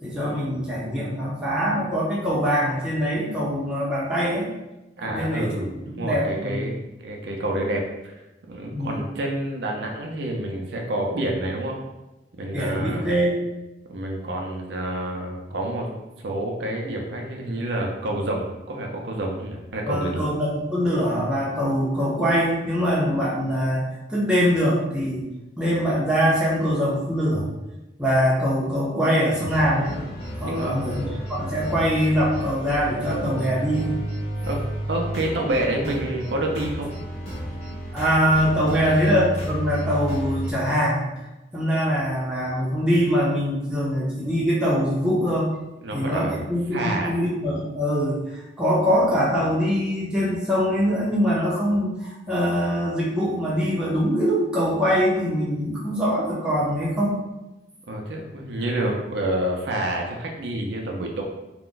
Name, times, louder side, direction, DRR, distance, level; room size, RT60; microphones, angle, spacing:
voice 1, 0.0-4.5 5.0-6.7 8.7-9.0 12.5-13.4 19.9-23.8 24.1-25.3 25.6-27.5 28.0-30.0 30.4-31.0 31.3-33.9 37.9-41.0 41.5-45.5 45.9-57.2, equal, 5° right, -7 dB, 0.6 m, -23 dB
voice 2, 5.0-8.1 8.5-11.8 12.4-13.1 13.9-20.2 30.4-30.7 34.4-34.6 34.9-36.9 38.9-39.0 45.8-46.3 46.7-47.1 57.9-61.2, right 1 dB, 75° right, 0 dB, 0.5 m, -28 dB
sound 1, 29.4-40.5, equal, 35° left, 0.7 m, -32 dB
2.4 x 2.2 x 3.7 m, 0.99 s
head